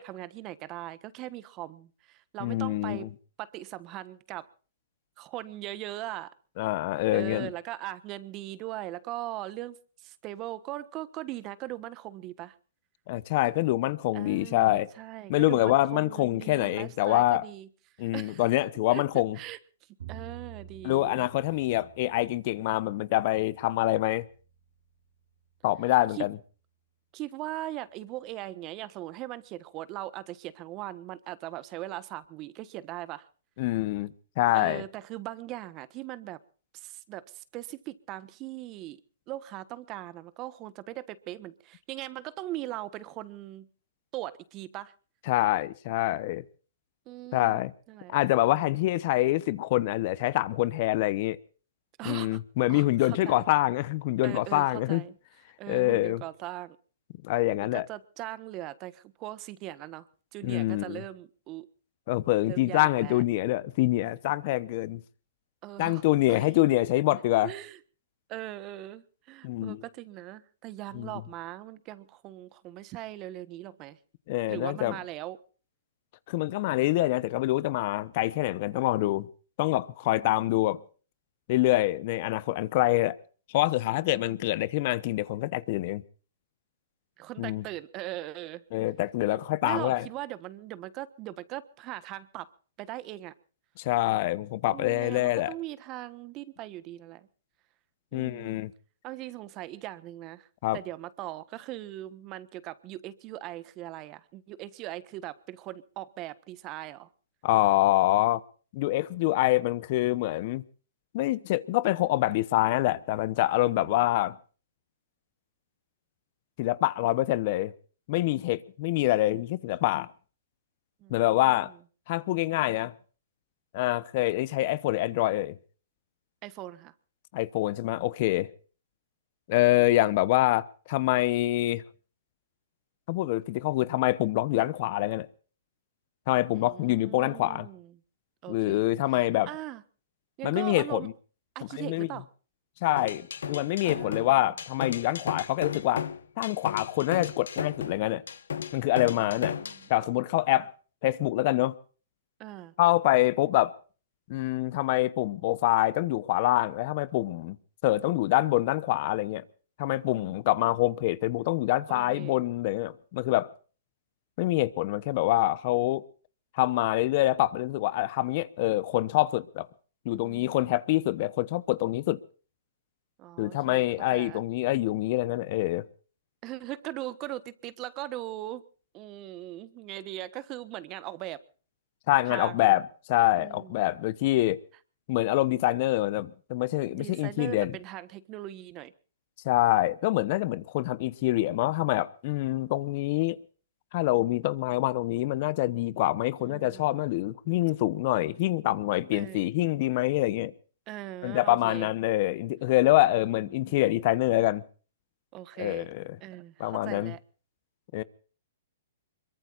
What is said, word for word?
ทำงานที่ไหนก็ได้ก็แค่มีคอมเราอืไม่ต้องไปมปฏิสัมพันธ์กับคนเยอะๆอ่ะอ่าเออเออเงินแล้วก็อ่ะเงินดีด้วยแล้วก็เรื่อง stable ก็ก็ก็ดีนะก็ดูมั่นคงดีปะอ่าใช่ก็ดูมั่นคงเออดีใช่ใช่ไม่รู้เหมือนกันก็ดูมั่นว่ามั่นคงคงดีแค่ไหนไลฟ์สแต่ว่าไตล์ก็ดี อืมตอนเนี้ยถือว่ามั่นคง เออดีไม่รู้อนาคตถ้ามีแบบ เอ ไอ เก่งๆมามันมันจะไปทำอะไรไหมตอบไม่ได้เหมือนคิดกันคิดว่าอย่างไอ้พวก เอ ไอ อไออย่างเงี้ยอย่างสมมติให้มันเขียนโค้ดเราอาจจะเขียนทั้งวันมันอาจจะแบบใช้เวลาสามวิก็เขียนได้ปะ อืมใช่เออแต่คือบางอย่างอ่ะที่มันแบบสแบบสเปซิฟิกตามที่ลูกค้าต้องการอ่ะมันก็คงจะไม่ได้ไปเป๊ะเหมือนยังไงมันก็ต้องมีเราเป็นคนตรวจอีกทีปะใช่ใช่อืมใช่นั่นแหละ อาจจะแบบว่าแทนที่จะใช้สิบคนอ่ะเหลือใช้สามคนแทนอะไรอย่างงี้อืมเหมือนมีหุ่นยนต์ช่วยเข้าใจก่อสร้างหุ่นยเออนต์ก่อสร้าง เออเข้าใจเออเออหุ่นยนต์ก่อสร้างอะไรอย่างนั้นแหละมันก็จะจ้างเหลือแต่พวกซีเนียร์แล้วเนาะจูอืเนียร์ก็จะเริ่มมอุเออเผิงเริ่มจริงจ้างไอ้จูยากแล้วเนียร์เนี่ยซีเนียร์จ้างแพงเกินเออ จ้างจูเนี ยร์ให้จูเนียร์ใช้บอทดีกว่าเออเอออืมเออก็จริงนะแต่ยังอืหลอกม้ามมันยังคงคงไม่ใช่เร็วๆนี้หรอกไหมเออหรือว่ามัน่าจะนมาแล้วคือมันก็มาเรื่อยๆนะแต่ก็ไม่รู้ว่าจะมาไกลแค่ไหนเหมือนกันต้องรอดูต้องแบบคอยตามดูแบบเรื่อยๆในอนาคตอันใกล้แหละเพราะว่าสุดท้ายถ้าเกิดมันเกิดอะไรขึ้นมาจริงเดี๋ยวคนก็แตกตื่นเองคนแตกตื่อืมนเออเออเออเออแตกตื่นแล้วก็ค่อยตาไม่หรอกมก็ได้คิดว่าเดี๋ยวมันเดี๋ยวมันก็เดี๋ยวมันก็หาทางปรับไปได้เองอ่ะใช่มันคงปรับไปได้ยังไงเรื่อยๆแหละมันก็ต้องมีทางดิ้นไปอยู่ดีนั่นแหละอือืมมเอาจริงๆสงสัยอีกอย่างหนึ่งนะแต่เดี๋ยวครับมาต่อก็คือมันเกี่ยวกับ ยู เอ็กซ์ ยู ไอ คืออะไรอ่ะ ยู เอ็กซ์ ยู ไอ คือแบบเป็นคนออกแบบดีไซน์เหรออ๋อ ยู เอ็กซ์ ยู ไอ มันคือเหมือนไม่เชิงก็เป็นคนออกแบบดีไซน์นั่นแหละแต่มันจะอารมณ์แบบว่า ศิลปะร้อยเปอร์เซ็นต์เลยไม่มีเทคไม่มีอะไรเลยมีแค่ศิลปะอืเหมือนแบบว่ามถ้าพูดง่ายๆนะอ่าเคยได้ใช้ iPhone หรือ Android เอ่ย iPhone ค่ะ iPhone ใช่ไหมโอเคเอออย่างแบบว่าทำไมถ้าพูดแบบฟิสิกอลคือทำไมปุ่มล็อกอยู่ด้านขวาอะไรเงี้ยน่ะทำไมปุ่อืมล็อกอยู่นิ้วโป้งด้านขวามหรือโอเคทำไมแบบอ่างั้มันนก็ไม่มีเหตุผลอารมณ์ มันไม่ Architect ไม่มีหรือเปล่าใช่คือมันไม่มีเหตุผลเลยว่าทำไมอยู่ด้านขวาเขาแค่รู้สึกว่าด้านขวาคนน่าจะกดง่ายสุดอะไรเงี้ยน่ะมันคืออะไรประมาณนั้นน่ะแต่สมมติเข้าแอป Facebook แล้วกันเนาะ อ่าเข้าไปปุ๊บแบบอืมทำไมปุ่มโปรไฟล์ต้องอยู่ขวาล่างแล้วทำไมปุ่มเสิร์ชต้องอยู่ด้านบนด้านขวาอะไรเงี้ยทำไมปุ่มกลับมาโฮมเพจ Facebook ต้องอยู่ด้านซ้ายโอเคบนอะไรเงี้ยมันคือแบบไม่มีเหตุผลมันแค่แบบว่าเขาทำมาเรื่อยๆแล้วปรับไปเรื่อยๆรู้สึกว่าอ่ะทำอย่างเงี้ยเออคนชอบสุดแบบอยู่ตรงนี้คนแฮปปี้สุดแบบคนชอบกดตรงนี้สุดอ๋อหรือทำไมโอเคเข้าอะไรใจแล้ว อยู่ตรงนี้อะไรอยู่ตรงนี้อะไรเงี้ยเออ ก็ดูก็ดูติดๆแล้วก็ดูอืมไงดีอะก็คือเหมือนงานออกแบบใช่งานออกทางแบบใช่อืมออกแบบโดยที่เหมือนอารมณ์ดีไซเนอร์มันจะแต่ไม่ใช่ไม่ดีไซใช่อินทีเรีย เนอร์แต่เป็นทางเทคโนโลยีหน่อยใช่ก็เหมือนน่าจะเหมือนคนทำอินทีเรียมั้งว่าทำไมแบบอืมตรงนี้ถ้าเรามีต้นไม้วางตรงนี้มันน่าจะดีกว่าไหมคนอืน่าจะชอบนะหรือมหิ้งสูงหน่อยหิ้งต่ำหน่อยเปเอลี่ยนสีอหิ้งดีไหมอะไรเงี้ยเออมันจะโอเคประมาณนั้นเออเคยเรียกว่าเออเหมือนอินทีเรียดีไซเนอร์แล้วกันโอเคเออเออประมาณนั้นเข้าใจแล้วเออ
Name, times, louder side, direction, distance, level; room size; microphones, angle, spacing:
voice 1, 0.0-3.1 3.4-4.5 5.2-6.3 7.1-9.8 10.0-12.6 14.1-17.7 18.0-18.4 18.9-19.0 19.3-19.6 20.1-21.3 26.1-26.3 27.1-33.3 34.5-36.4 36.7-39.0 39.3-43.7 44.1-44.9 47.1-48.1 52.0-52.4 52.7-53.4 54.2-55.1 55.6-56.8 57.7-61.7 62.4-63.2 65.6-66.0 66.3-66.5 67.4-67.8 68.3-74.0 74.5-75.4 80.1-80.7 84.0-84.5 87.2-88.6 89.6-92.5 92.8-93.3 94.7-97.3 98.1-98.6 99.0-100.5 100.7-107.1 113.6-114.0 121.0-121.7 126.4-126.9 136.5-137.9 138.4-138.9 139.5-139.8 140.4-141.1 141.5-142.3 143.8-144.5 149.0-149.9 152.4-152.7 160.1-160.5 161.9-162.4 170.1-170.6 173.2-174.4 176.4-178.6 178.9-181.4 182.3-182.8 183.4-183.8 186.9-188.9 190.4-190.5 194.2-194.3 196.4-196.9 199.1-199.5 200.9-201.9 203.5-203.8 205.3-205.9 206.2-207.2, right 15 dB, 35° right, 1.3 m, -40 dB
voice 2, 2.4-3.1 6.6-7.5 13.1-14.9 15.3-17.4 18.0-19.4 20.8-24.3 25.6-26.4 33.6-34.8 45.3-46.4 47.3-47.7 48.1-51.4 52.0-55.0 55.7-56.2 57.2-57.9 60.4-61.0 62.1-65.0 65.8-67.5 69.4-69.8 70.9-71.1 74.3-75.0 76.3-79.3 79.6-80.8 81.5-83.2 83.5-86.0 87.4-87.6 88.7-90.0 93.8-95.5 98.1-98.7 100.6-100.8 107.4-108.4 108.7-110.6 111.1-114.4 116.6-117.7 118.1-120.1 121.1-121.7 122.1-122.9 123.7-125.6 127.3-128.5 129.5-131.8 133.1-135.3 136.3-137.7 138.5-139.5 140.4-141.1 141.8-142.1 142.8-146.1 146.4-148.2 148.7-149.6 149.9-150.7 151.0-151.8 152.8-153.7 154.3-157.6 157.8-159.4 159.8-163.5 164.4-166.0 166.5-169.7 170.0-172.2 173.4-175.8 182.1-182.8 183.1-184.6 185.1-187.7 189.4-193.4 193.9-200.5 201.2-204.6 205.6-206.2 206.6-207.1 207.9-208.0, left 17 dB, 50° left, 0.9 m, -25 dB
Bowed string instrument, 20.0-26.2, right 9 dB, 75° right, 4.3 m, -50 dB
sound 1, 143.0-149.9, left 7 dB, 80° left, 1.3 m, -34 dB
24.5 x 22.5 x 2.5 m
hypercardioid pair, 135°, 0 cm